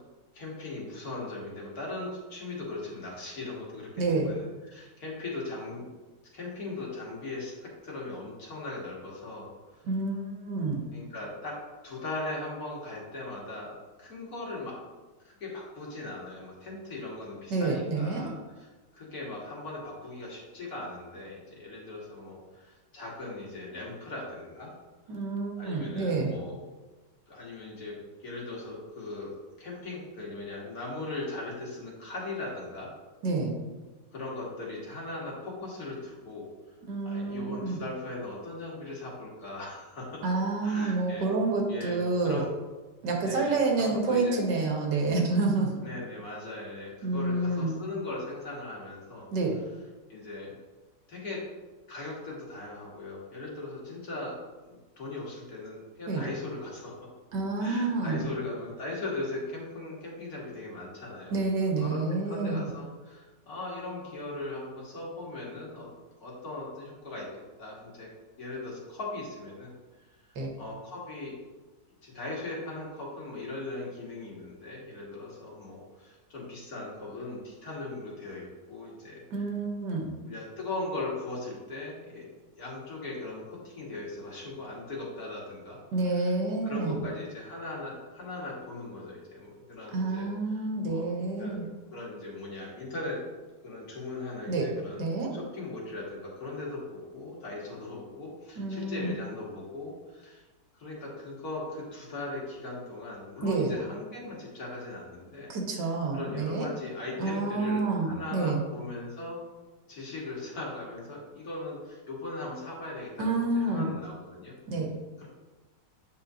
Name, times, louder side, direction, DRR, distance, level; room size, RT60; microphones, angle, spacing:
voice 1, 0.3-5.9 6.3-9.8 10.9-11.5 11.8-14.8 15.2-18.3 18.6-18.7 18.9-24.7 25.6-26.6 27.3-28.0 28.2-32.9 34.1-36.5 37.0-40.2 40.6-41.3 41.7-42.5 43.2-44.4 45.8-49.3 50.1-50.6 51.1-51.4 51.9-54.4 54.7-57.1 57.6-65.9 66.2-68.1 68.4-69.7 70.6-71.3 72.0-79.5 80.2-82.3 82.6-86.3 86.6-90.6 90.9-91.1 91.4-93.2 93.6-100.4 100.7-105.5 106.1-109.4 109.9-114.6 115.2-115.3, left 2 dB, 55° left, -3 dB, 2.1 m, -39 dB
voice 2, 4.0-4.3 9.8-10.8 17.5-18.3 25.1-26.3 33.2-33.6 36.9-37.8 40.2-42.4 43.0-45.8 47.0-47.8 49.3-49.6 56.1-56.3 57.3-58.3 61.3-62.6 70.3-70.5 79.3-80.1 85.9-87.0 89.9-91.7 94.5-94.7 95.0-95.3 98.6-99.1 103.4-103.7 105.5-106.7 107.2-108.6 113.2-113.9 114.7-114.9, right 3 dB, 75° right, 0 dB, 1.7 m, -28 dB
8.8 x 5.4 x 2.6 m, 1.2 s
omnidirectional pair, 1.9 m